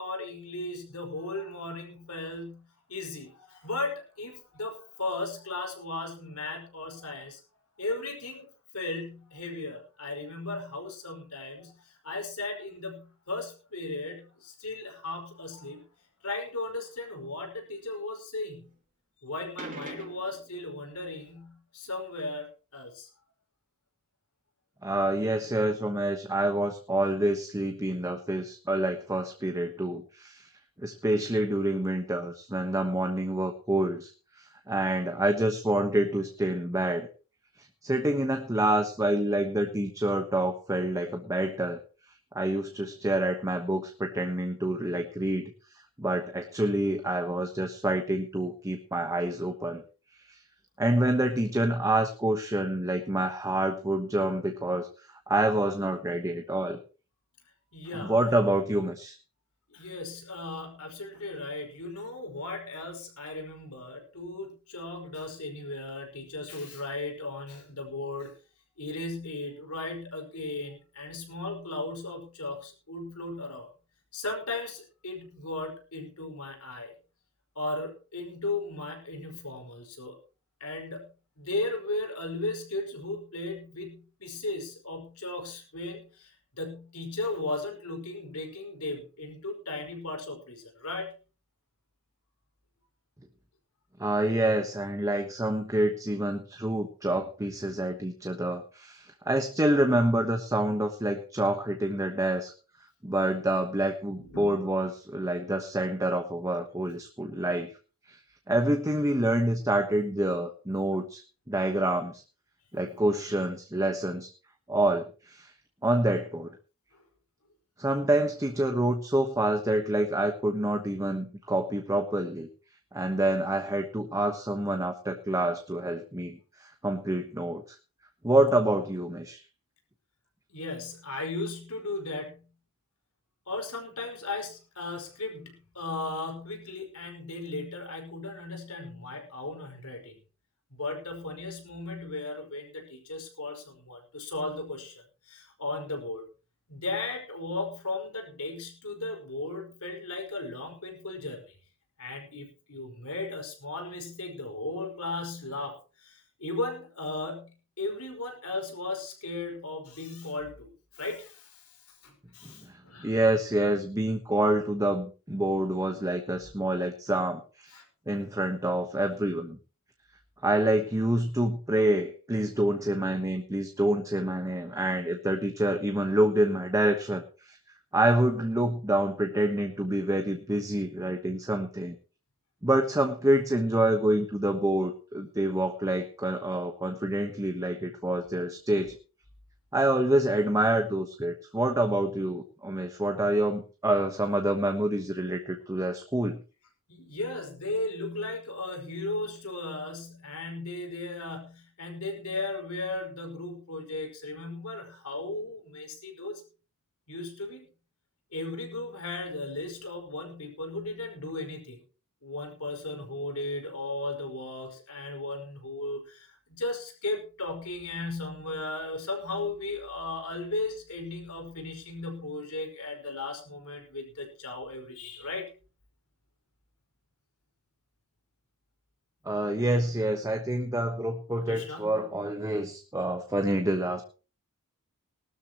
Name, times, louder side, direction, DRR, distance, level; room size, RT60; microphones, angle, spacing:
voice 1, 0.0-7.4 7.8-8.5 8.7-15.8 16.2-18.7 19.2-22.5 22.7-23.1 57.7-58.2 59.7-68.4 68.8-73.7 74.1-76.9 77.6-80.2 80.6-81.1 81.4-91.1 104.2-104.7 112.7-112.8 116.9-117.0 130.5-132.5 133.5-140.2 140.7-146.2 146.7-151.6 152.0-163.1 167.7-167.9 196.9-206.4 207.1-207.7 208.3-211.8 212.2-225.5 231.5-232.1, left 2 dB, 85° left, 2 dB, 5.4 m, -36 dB
sound 1, 19.6-20.6, right 2 dB, 35° right, 2.6 m, -42 dB
voice 2, 24.8-30.5 30.8-34.1 34.4-37.1 37.8-41.8 42.3-45.5 46.0-49.8 50.3-50.4 50.8-54.9 55.3-56.8 58.0-59.1 94.0-102.5 103.0-107.7 108.1-108.2 108.5-111.2 111.5-112.2 112.7-114.3 114.7-115.5 115.8-116.5 117.8-122.5 122.9-127.8 128.2-129.4 162.4-167.7 168.1-169.6 170.4-177.6 177.9-181.9 182.6-189.0 189.7-196.4 229.2-234.0, right 1 dB, 15° right, 5 dB, 1.3 m, -27 dB
19.5 x 12.5 x 3.1 m, 0.34 s
head